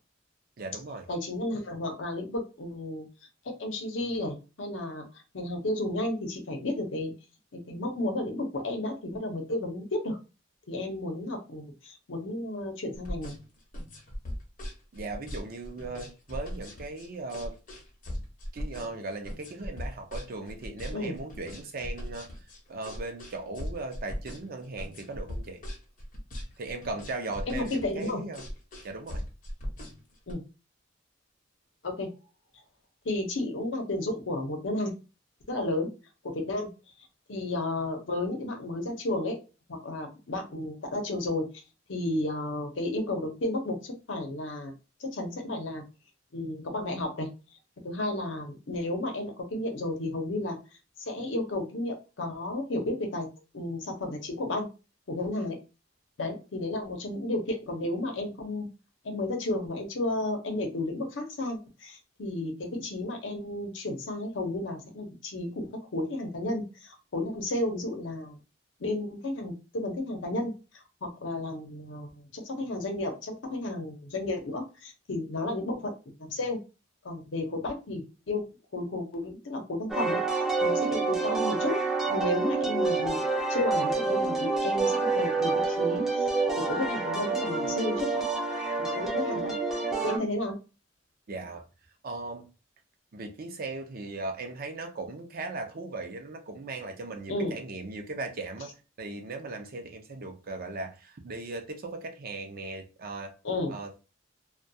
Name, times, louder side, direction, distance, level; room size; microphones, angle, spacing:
voice 1, 0.6-1.1 14.9-17.6 18.5-22.3 22.7-25.6 26.6-28.5 28.8-29.2 91.3-91.6 92.0-92.5 93.1-103.3 103.7-103.9, right 3 dB, 50° right, 0.5 m, -38 dB
voice 2, 1.1-3.1 3.4-5.0 5.3-7.1 7.5-10.2 10.7-13.4 20.9-21.1 27.5-28.2 30.3-30.4 31.8-32.1 33.0-34.9 35.5-35.9 36.2-36.7 37.3-39.4 39.7-41.5 41.9-44.7 45.0-45.8 46.3-47.3 47.8-50.6 51.0-53.3 53.5-54.7 55.1-55.6 56.2-58.7 59.0-68.4 68.8-76.6 77.0-78.4 78.7-80.2 80.6-81.8 82.1-83.2 83.5-86.3 86.7-88.3 88.8-89.5 90.0-90.5 97.3-97.5 103.4-103.7, left 2 dB, 80° left, 0.7 m, -32 dB
sound 1, 12.9-30.3, equal, 45° left, 0.7 m, -39 dB
sound 2, 79.9-90.2, right 3 dB, 5° right, 0.4 m, -28 dB
2.2 x 2.2 x 2.6 m
head